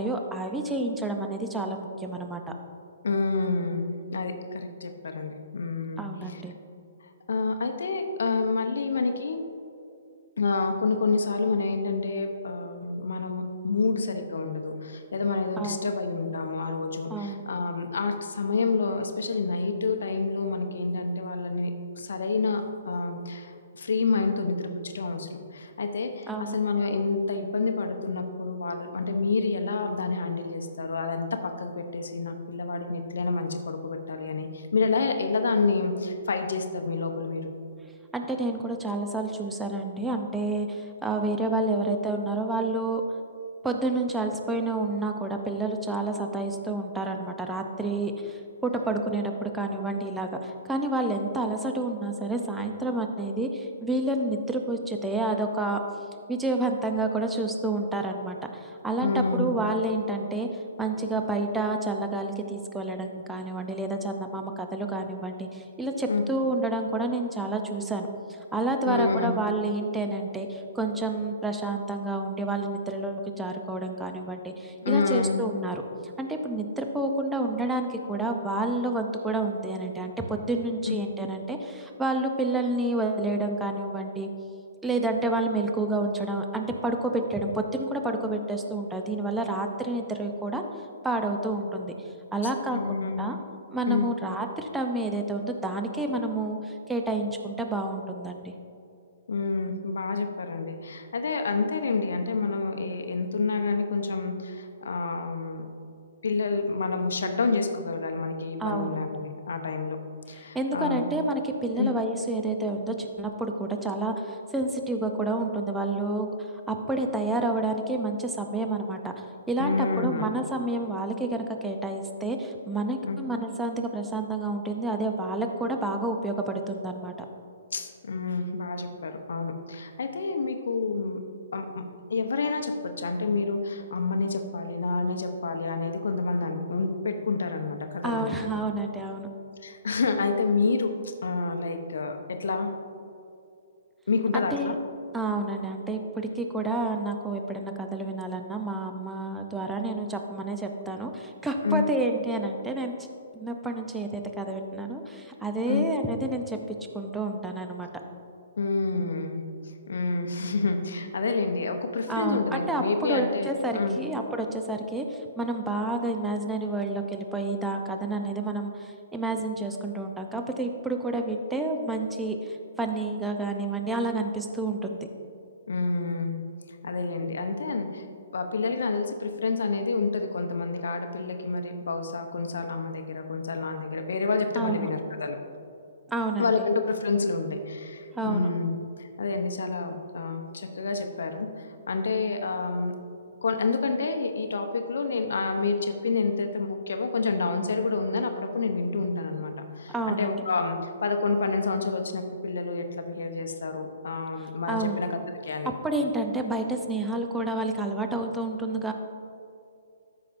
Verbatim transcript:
అయ్యో! అవి చేయించడం అనేది చాలా ముఖ్యమనమాట. హ్మ్. అది కరెక్ట్ చెప్పారండి. హ్మ్. అవునండి. ఆహ్, అయితే ఆహ్, మళ్ళీ మనకి ఆహ్, కొన్ని కొన్ని సార్లు మనం ఏంటంటే ఆహ్, మనం మూడ్ సరిగ్గా ఉండదు. లేదా మనం ఏదో అవును. డిస్టర్బ్ అయ్యి ఉంటాము ఆ రోజు. అవును. ఆహ్, ఆ సమయంలో ఎస్పెషల్లీ నైట్ టైమ్‌లో మనకేంటంటే వాళ్ళని సరైన ఆహ్, ఫ్రీ మైండ్‌తో నిద్రపుచ్చడం అవసరం. అయితే అసలు అవును. మనం ఇంత ఇబ్బంది పడుతున్నప్పుడు వాళ్ళు అంటే మీరు ఎలా దాన్ని హ్యాండిల్ జేస్తారు? అదంతా పక్కకు పెట్టేసి నాకు పిల్లవాడిని ఎట్లైనా మంచిగా పడుకోబెట్టాలి అని మీరెలా ఎలా దాన్ని ఫైట్ జేస్తారు మీ లోపల మీరు? అంటే నేను కూడా చాలా సార్లు చూసానండి. అంటే ఆహ్, వేరే వాళ్ళు ఎవరైతే ఉన్నారో వాళ్ళు పొద్దున్నుంచి అలసిపోయిన ఉన్నా కూడా పిల్లలు చాలా సతాయిస్తూ ఉంటారనమాట. రాత్రి పూట పడుకునేటప్పుడు కానివ్వండి ఇలాగా. కానీ వాళ్ళెంత అలసట ఉన్నా సరే సాయంత్రం అనేది వీళ్ళని నిద్రపుచ్చితే అదొక విజయవంతంగా కూడా చూస్తూ ఉంటారనమాట. అలాంటప్పుడు హ్మ్. వాళ్ళేంటంటే మంచిగా బయట చల్లగాలికి తీసుకువెళ్ళడం కానివ్వండి, లేదా చందమామ కథలు కానివ్వండి, ఇలా హ్మ్. చెప్తూ ఉండడం కూడా నేను చాలా చూసాను. అలా ద్వారా కూడా హ్మ్. వాళ్ళేంటి అనంటే కొంచెం ప్రశాంతంగా ఉండి వాళ్ళు నిద్రలోకి జారుకోవడం కానివ్వండి, ఇలా హ్మ్. చేస్తూ ఉన్నారు. అంటే ఇప్పుడు నిద్రపోకుండా ఉండడానికి కూడా వాళ్ళ వంతు కూడా ఉంది అనండి. అంటే పొద్దున్నుంచి హ్మ్. ఏంటి అనంటే వాళ్ళు పిల్లల్ని వదిలేయడం కానివ్వండి, లేదంటే వాళ్ళు మెలకువగా ఉంచడం, అంటే పడుకోబెట్టడం. పొద్దున్న కూడా పడుకోబెట్టేస్తూ ఉంటారు. దీనివల్ల రాత్రి నిద్ర కూడా పాడవుతూ ఉంటుంది. అలా కాకుండా హ్మ్. హ్మ్. మనము రాత్రి టైం ఏదైతే ఉందో దానికే మనము కేటాయించుకుంటే బావుంటుందండి. హ్మ్. బా జెప్పారండి. అదే అంతేలెండి. అంటే మనం ఎ ఎంతున్నా గాని కొంచెం ఆహ్, పిల్లలు మనము షట్ డౌన్ జేసుకోగలగాలి మనకి ఏ అవును. పనున్నా గాని ఆ టైంలో. ఆహ్, ఎందుకనంటే, మనకి పిల్లల హ్మ్. వయస్సు ఏదైతే ఉందో చిన్నప్పుడు కూడా చాలా సెన్సిటివ్‌గా కూడా ఉంటుంది. వాళ్ళు అప్పుడే తయారవ్వడానికి మంచి సమయం అనమాట. ఇలాంటప్పుడు హ్మ్. మన సమయం వాళ్ళకి గనక కేటాయిస్తే, మనకి హ్మ్. మనశ్శాంతిగా, ప్రశాంతంగా ఉంటుంది. అదే వాళ్ళకి కూడా బాగా ఉపయోగపడుతుందనమాట. హ్మ్. బా జెప్పారు. అవును. అయితే మీకు ఆహ్, హ్మ్. ఎవరైనా చెప్పొచ్చా? అంటే మీరు అమ్మనే చెప్పాలి, నాన్నే చెప్పాలి అనేది కొంతమంది అన్ ఉన్ పెట్టుకుంటారనమాట అవును. కథల్లో. అవునండి. అవును. అయితే మీరు ఆహ్, లైక్ ఎట్లా? మీకుంటదా అంటే అట్లా? ఆ! అవునండి. అంటే ఇప్పటికి కూడా నాకు ఎప్పుడైనా కథలు వినాలన్నా మా అమ్మ ద్వారా నేను చెప్పమనే చెప్తాను. హ్మ్. కాకపోతే ఏంటి అనంటే నేను చిన్నప్పటి నుంచి ఏదైతే కథ వింటున్నానో అదే హ్మ్. అనేది నేను చెప్పించుకుంటూ ఉంటాననమాట. హ్మ్. హ్మ్. అదేలెండి. ఒక ప్రిఫరెన్స్ అవును. అంటే ఉంటదండి. మేబీ అంటే హ్మ్. అప్పుడొచ్చేసరికి అప్పుడొచ్చేసరికి మనం బాగా ఇమాజినరీ వరల్డ్‌లోకెళ్ళిపోయి దా కథననేది మనం ఇమాజిన్ చేసుకుంటూ ఉంటాం. కాకపోతే ఇప్పుడు కూడా వింటే మంచి ఫన్నీగా గానివ్వండి అలాగ అనిపిస్తూ ఉంటుంది. హ్మ్. అదేలెండి. అంతే అన్ ప పిల్లలకి నాకు తెలిసి ప్రిఫరెన్స్ అనేది ఉంటది కొంతమందికి. ఆడపిల్లకి మరి బహుశా కొన్నిసార్లు అమ్మ దగ్గర, కొన్నిసార్లు నాన్న దగ్గర. వేరే వాళ్ళు చెప్తే మళ్ళీ అవును. వినరు కథలు. అవునండి. వాళ్ళకంటూ ప్రిఫరెన్స్‌లుంటాయి. అవును. హ్మ్. అదే అండి. చాలా ఆహ్, చక్కగా చెప్పారు. అంటే ఆహ్, కొన్ ఎందుకంటే ఈ టాపిక్‌లో నేను ఆహ్, మీరు చెప్పింది ఎంతైతే ముఖ్యమో కొంచెం డౌన్ సైడ్ గూడా ఉందని అప్పుడప్పుడు నేను వింటూ ఉంటాననమాట. అంటే అవునండి. ఒక పదకొండు, పన్నెండు సంవత్సరాలొచ్చినప్పుడు పిల్లలు ఎట్లా బిహేవ్ జేస్తారు ఆహ్, మనం అవును. చెప్పిన కథలకి అని. అప్పుడేంటంటే బయట స్నేహాలు కూడా వాళ్ళకి అలవాటవుతూ ఉంటుంది గా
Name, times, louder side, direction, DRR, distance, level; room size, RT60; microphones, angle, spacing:
voice 1, 0.0-2.4 6.0-6.5 15.6-15.9 17.1-17.4 26.3-26.6 38.1-43.0 43.6-55.8 56.3-60.5 60.8-75.8 76.2-84.3 84.8-90.6 91.0-91.9 92.3-93.4 93.7-98.5 108.6-109.0 110.5-127.1 138.0-139.3 144.3-144.7 145.1-152.9 153.3-157.9 162.1-175.1 184.6-184.9 186.1-186.6 188.1-188.5 199.9-200.4 204.7-205.0 205.8-208.9, right 2 dB, 5° right, 3 dB, 0.6 m, -29 dB
voice 2, 3.0-6.4 7.3-9.4 10.4-21.7 22.0-37.6 59.0-59.5 66.1-66.2 68.8-69.3 74.8-75.4 80.9-81.0 92.7-93.3 93.9-94.1 99.3-105.7 106.2-110.0 110.3-111.0 111.8-111.9 119.6-120.3 123.0-123.2 127.7-131.2 131.5-131.8 132.1-138.5 139.6-140.9 141.2-142.7 144.1-144.7 151.6-151.9 155.7-155.9 158.6-164.0 175.7-176.4 176.8-178.0 178.3-185.4 186.4-192.9 193.4-205.7, left 4 dB, 75° left, 6 dB, 0.7 m, -28 dB
13.5 x 5.8 x 2.6 m, 2.6 s
hypercardioid pair, 145°, 0 cm